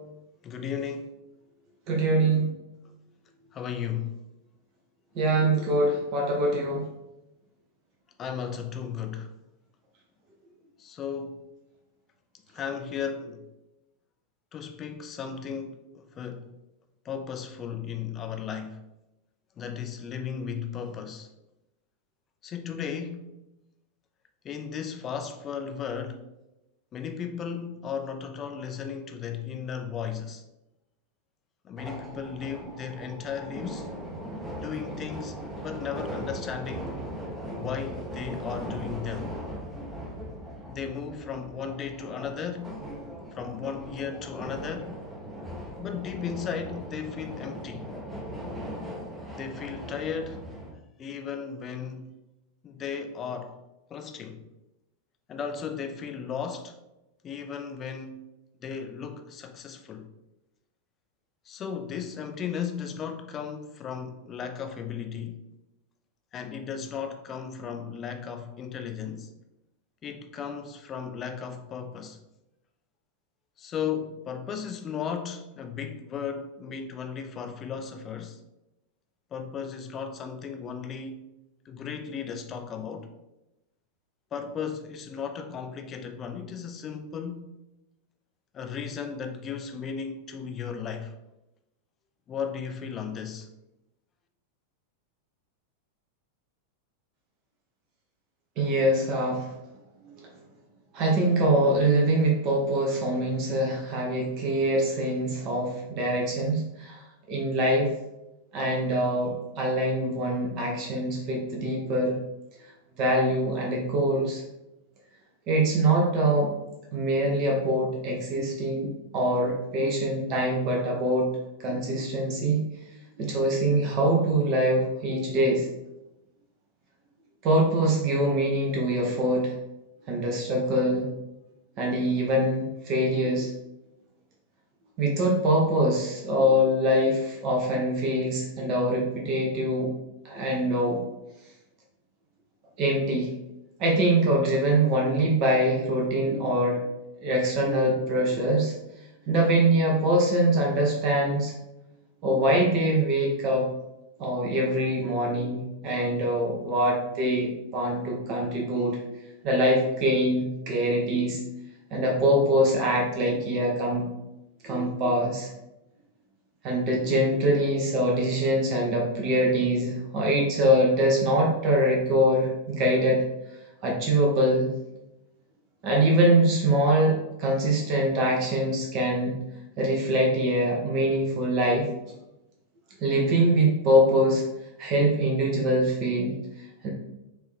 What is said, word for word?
Good evening. Good evening. How are you? Yeah, I'm good. What about you? I'm also too good. So, I'm here to speak something v- purposeful in our life, that is, living with purpose. See, today, in this fast world world, many people are not at all listening to their inner voices. Many people live their entire lives doing things but never understanding why they are doing them. They move from one day to another, from one year to another, but deep inside they feel empty. They feel tired even when they are resting. And also they feel lost even when they look successful. So this emptiness does not come from lack of ability, and it does not come from lack of intelligence. It comes from lack of purpose. So, purpose is not a big word meant only for philosophers. Purpose is not something only great leaders talk about. Purpose is not a complicated one, it is a simple a reason that gives meaning to your life. What do you feel on this? Yes, uh, I think uh, living with purpose uh, means uh, have a clear sense of directions in life and uh, align one actions with deeper value and goals. It's not uh, merely about existing or patient time, but about consistency, choosing how to live each day. Purpose give meaning to effort and the struggle and even failures. Without purpose, our life often feels and our repetitive and uh, empty. I think uh, driven only by routine or external pressures. And uh, when a person understands uh, why they wake up uh, every morning and uh, what they want to contribute, the life gain clarities and a purpose act like a com- compass and the generally so decisions and the priorities. Uh, it uh, does not uh, require guided, achievable, and even small, consistent actions can reflect a meaningful life. Living with purpose help individuals feel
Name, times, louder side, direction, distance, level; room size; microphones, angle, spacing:
voice 1, 0.4-1.1 3.5-4.2 8.2-9.3 10.8-11.4 12.5-13.5 14.5-16.5 17.0-18.8 19.6-21.3 22.4-23.3 24.4-26.2 26.9-30.4 31.6-33.9 34.6-37.0 37.5-39.3 40.7-42.7 43.3-45.1 45.8-47.9 49.4-50.5 51.0-52.1 52.6-53.5 53.9-54.5 55.3-56.8 57.2-58.3 58.6-60.1 61.5-65.4 66.3-69.3 70.0-72.2 73.6-78.4 79.3-81.2 81.7-83.1 84.3-87.5 88.5-91.1 92.3-93.5, left 7 dB, 25° left, 0.5 m, -35 dB
voice 2, 1.9-2.5 5.1-6.9 98.6-99.5 100.9-107.0 107.3-107.9 108.5-112.1 113.0-114.4 115.5-116.5 116.9-118.9 119.1-121.3 121.6-122.6 123.2-125.7 127.4-129.5 130.1-131.0 131.8-133.5 135.0-139.9 140.2-141.0 142.8-143.3 143.8-146.8 147.2-148.7 149.3-151.5 152.2-153.7 154.2-159.0 159.4-161.4 161.9-164.1 164.6-165.5 166.6-173.2 173.8-174.7 175.8-179.3 179.8-181.8 183.0-184.4 184.8-186.3 186.8-186.9, right 1 dB, 40° right, 0.9 m, -24 dB
sound 1, 31.8-50.7, equal, 10° right, 0.8 m, -39 dB
4.8 x 2.8 x 3.2 m
figure-of-eight pair, 90°, 0 cm